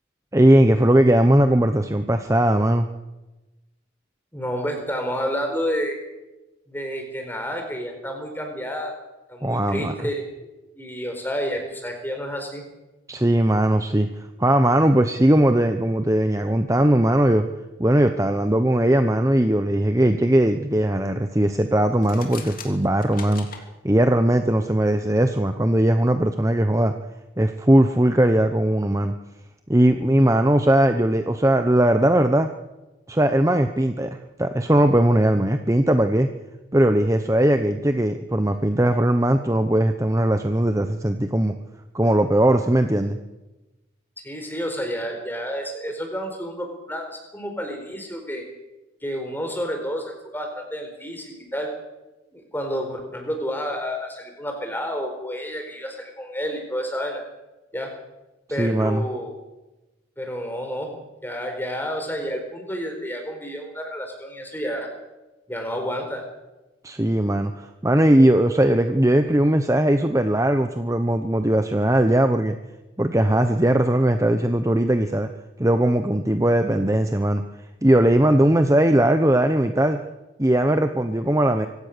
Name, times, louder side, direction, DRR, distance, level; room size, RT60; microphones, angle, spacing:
voice 1, 0.3-2.9 9.4-10.1 13.1-14.1 14.4-17.4 17.8-23.5 23.8-26.9 27.4-29.1 29.7-32.5 33.1-36.3 36.7-41.5 41.9-43.2 58.6-59.0 66.8-72.6 73.0-75.3 75.6-77.4 77.8-80.0 80.4-81.7, right 1 dB, 15° right, 8 dB, 0.9 m, -19 dB
voice 2, 4.3-6.0 6.7-8.9 9.3-10.3 10.7-12.6 44.2-48.4 49.0-51.7 52.3-57.2 57.7-57.9 58.5-59.3 60.2-64.9 65.5-66.2, equal, 10° left, 4 dB, 4.5 m, -30 dB
sound 1, 21.9-23.7, left 6 dB, 45° left, 3.2 m, -40 dB
25.0 x 16.5 x 6.8 m, 1.0 s
head